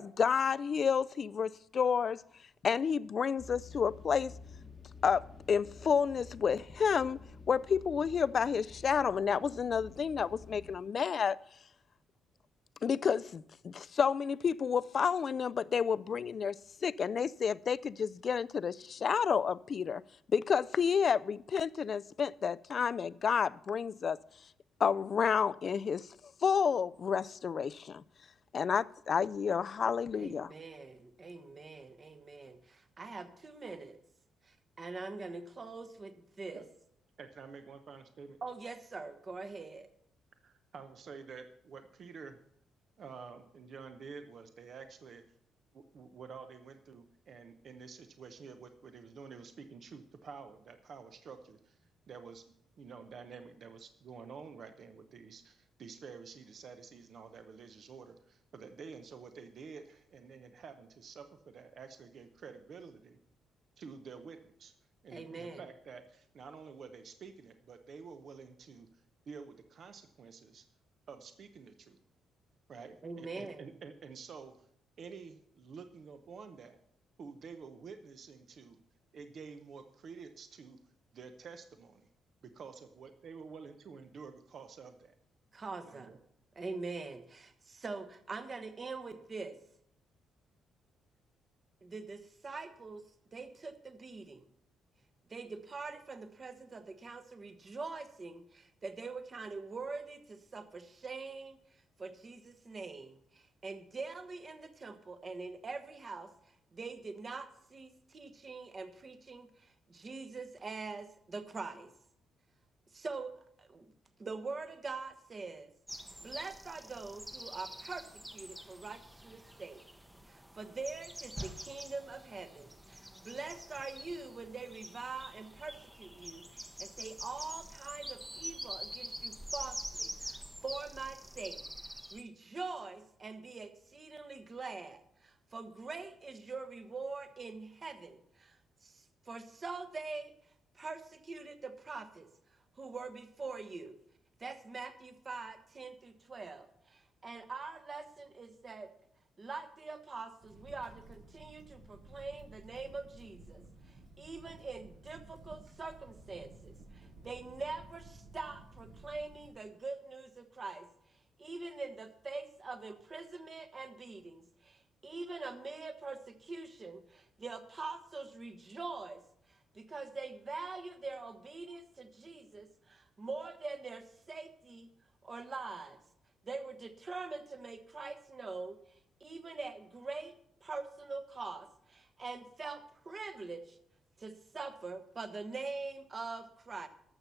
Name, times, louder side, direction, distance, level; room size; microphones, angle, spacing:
voice 1, 0.0-2.2 2.6-4.3 5.0-5.2 5.5-7.2 7.5-11.4 12.8-16.6 16.8-20.0 20.3-24.2 24.8-26.1 26.4-28.0 28.5-30.5, left 6 dB, 50° left, 0.3 m, -30 dB
sound 1, 3.4-10.8, left 3 dB, 20° left, 1.0 m, -51 dB
voice 2, 30.1-34.0 34.4-36.6 38.4-39.9 65.1-65.6 73.0-73.6 85.5-86.1 86.5-89.6 91.8-93.0 93.3-94.5 95.3-106.3 106.7-111.9 112.9-113.3 113.6-113.9 114.2-115.7 116.2-119.8 120.3-140.4 140.7-142.3 142.8-144.0 144.4-148.9 149.4-160.9 161.4-169.2 169.5-174.9 175.2-176.0 176.4-180.3 180.6-183.8 184.2-186.9, right 3 dB, 35° right, 1.1 m, -44 dB
voice 3, 37.2-38.4 40.4-42.4 43.0-45.2 45.7-51.8 52.1-52.4 52.8-63.2 63.8-64.7 65.0-70.6 71.1-72.0 72.7-74.7 75.0-76.8 77.2-78.8 79.1-80.8 81.1-82.0 82.4-85.1 85.8-86.2, right 5 dB, 55° right, 0.8 m, -50 dB
sound 2, 115.9-132.2, equal, 5° right, 0.7 m, -46 dB
Crackle, 150.4-159.5, right 2 dB, 85° right, 4.1 m, -55 dB
12.5 x 6.9 x 5.6 m
cardioid pair, 90°, 0 cm